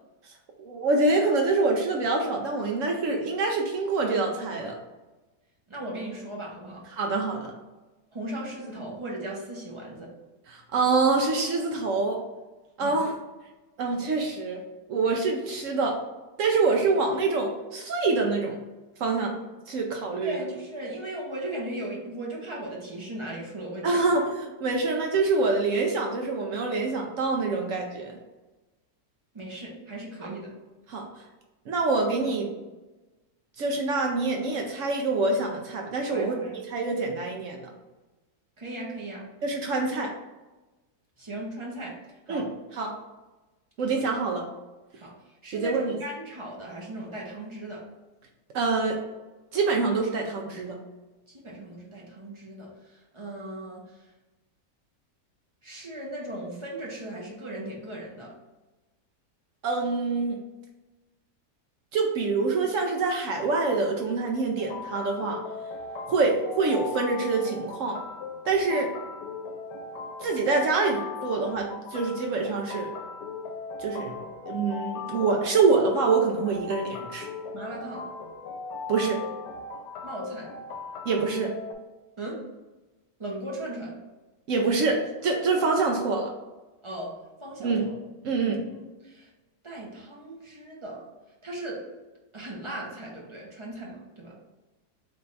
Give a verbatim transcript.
我觉得可能就是我吃的比较少，但我应该是应该是听过这道菜的。那我跟你说吧，好不好？好的，好的。红烧狮子头或者叫四喜丸子。哦，是狮子头。哦，嗯，确实，我是吃的，但是我是往那种碎的那种方向去考虑的。对，就是因为我就感觉有一，我就怕我的提示哪里出了问题。没事，那就是我的联想，就是我没有联想到那种感觉。没事，还是可以的。好，那我给你，就是那你也你也猜一个我想的菜吧，但是我会给你猜一个简单一点的。可以呀，可以呀。就是川菜。行，川菜。嗯，好，我已经想好了。好，是那种干炒的还是那种带汤汁的？呃，基本上都是带汤汁的。基本上都是带汤汁的。嗯，是那种分着吃的还是个人点个人的？嗯，就比如说像是在海外的中餐厅点它的话，会会有分着吃的情况，但是自己在家里做的话，就是基本上是，就是嗯，我是我的话，我可能会一个人点着吃。麻辣烫？不是。冒菜？也不是。嗯？冷锅串串？也不是，这这方向错了。哦，方向错了。嗯嗯嗯。带汤汁的，它是很辣的菜，对不对？川菜嘛，对吧？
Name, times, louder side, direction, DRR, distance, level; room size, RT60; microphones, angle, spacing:
voice 1, 0.6-4.7 6.9-7.5 10.5-12.2 12.8-13.1 13.8-14.6 14.9-16.0 16.4-18.6 19.0-19.4 19.7-20.4 23.8-28.1 30.9-31.1 31.7-32.5 33.6-36.4 36.7-37.7 39.4-40.1 42.3-42.4 42.7-43.0 43.8-44.5 45.5-46.0 48.5-49.0 49.5-50.8 59.6-60.4 61.9-65.4 66.1-68.0 68.5-68.9 70.2-72.9 73.8-74.1 74.5-77.3 78.9-79.2 81.1-81.5 84.5-86.3 87.6-87.9 88.2-88.6, right 3 dB, 65° right, 1 dB, 0.8 m, -25 dB
voice 2, 5.7-6.9 8.1-10.1 12.8-13.0 20.2-24.1 29.3-30.6 36.1-36.6 38.6-39.3 41.2-42.0 42.3-42.5 44.9-45.1 45.4-47.9 51.3-54.0 55.6-58.3 77.5-78.1 80.0-80.5 82.2-82.4 83.2-84.0 86.8-88.0 88.2-89.3 89.6-91.1 91.4-91.9 92.3-94.4, right 1 dB, 30° right, -3 dB, 0.5 m, -37 dB
sound 1, 64.6-81.7, left 4 dB, 85° left, 1.2 m, -38 dB
3.4 x 3.2 x 3.9 m, 1.1 s
omnidirectional pair, 1.8 m